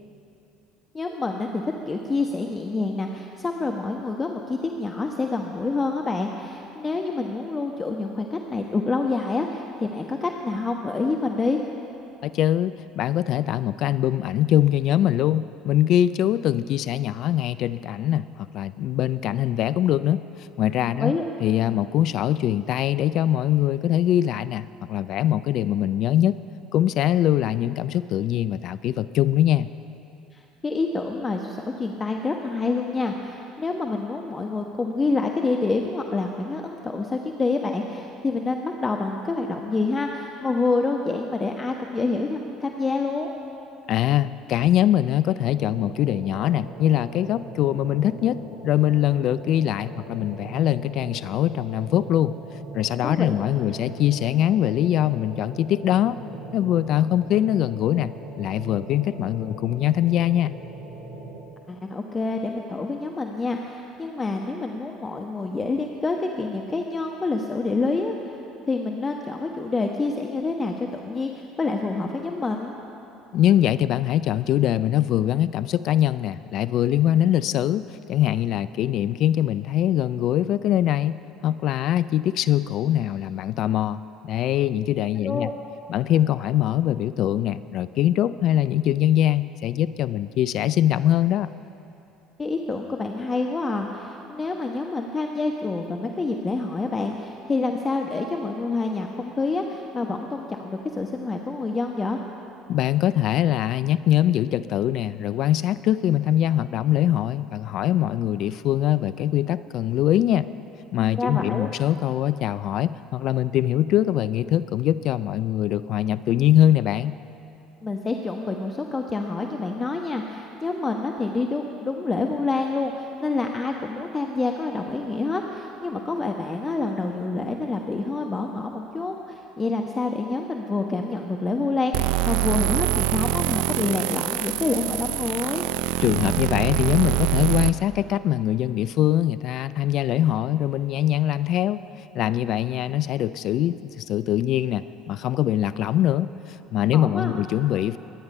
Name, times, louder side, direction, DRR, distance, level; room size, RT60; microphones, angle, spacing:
voice 1, 0.9-11.6 21.0-21.2 30.3-43.3 53.0-53.4 61.7-68.4 68.7-72.7 85.2-85.5 92.4-102.2 111.1-111.7 117.8-135.6 146.9-147.3, left 3 dB, 25° left, 3 dB, 1.1 m, -27 dB
voice 2, 12.2-21.1 21.4-26.4 26.7-29.7 43.9-52.4 52.7-56.2 56.5-60.5 73.3-85.5 85.9-91.5 102.7-110.5 110.9-117.2 136.0-141.8 142.1-148.0, left 12 dB, 55° left, 16 dB, 0.3 m, -22 dB
sound 1, 45.5-61.4, right 3 dB, 40° right, 3.7 m, -39 dB
sound 2, 131.9-137.7, right 16 dB, 70° right, 0.4 m, -24 dB
23.0 x 10.5 x 5.5 m, 2.9 s
hypercardioid pair, 65°, 0 cm